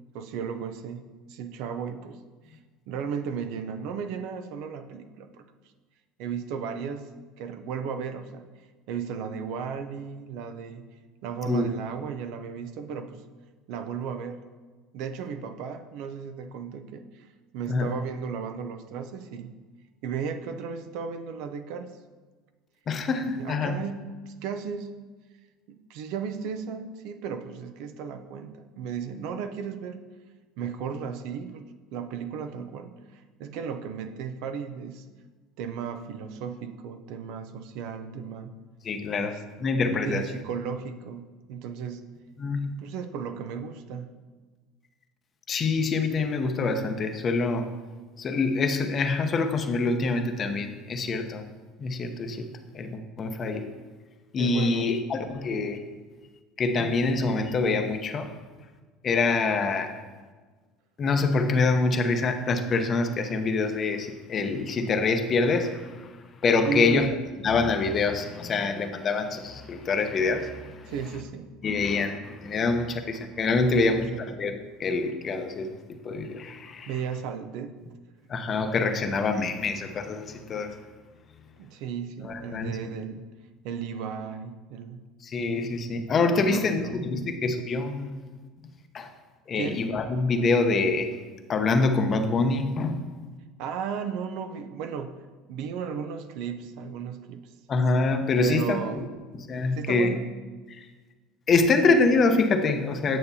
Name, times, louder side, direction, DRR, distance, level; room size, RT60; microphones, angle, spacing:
voice 1, 0.1-2.2 2.5-2.6 2.9-5.4 6.2-7.1 7.4-8.4 8.9-10.9 11.2-13.2 13.7-14.4 14.9-17.3 17.5-19.5 20.0-22.0 23.4-25.0 25.7-30.0 30.6-31.6 31.9-35.1 35.6-38.5 39.2-39.4 40.0-42.1 42.8-44.1 54.4-54.9 66.6-67.1 70.8-71.5 73.7-74.1 76.9-77.8 81.6-83.3 83.6-85.0 86.4-87.1 89.5-89.9 93.6-95.1 95.5-97.5 98.4-99.1 99.7-100.3, right 6 dB, 70° right, 8 dB, 0.5 m, -35 dB
voice 2, 22.9-23.8 38.8-40.3 42.4-42.7 45.5-47.7 48.2-51.4 51.8-52.5 52.7-53.7 54.3-55.8 56.6-58.3 59.0-59.9 61.0-66.2 66.4-67.1 67.4-70.9 71.6-74.1 74.4-75.8 76.0-76.9 78.3-80.8 82.2-82.7 85.2-88.2 88.9-89.1 89.5-91.2 91.5-93.0 97.7-99.1 99.5-100.1 100.7-100.9 101.5-103.2, left 3 dB, 35° left, 7 dB, 0.7 m, -25 dB
9.0 x 6.7 x 2.7 m, 1.4 s
supercardioid pair, 100°, 0 cm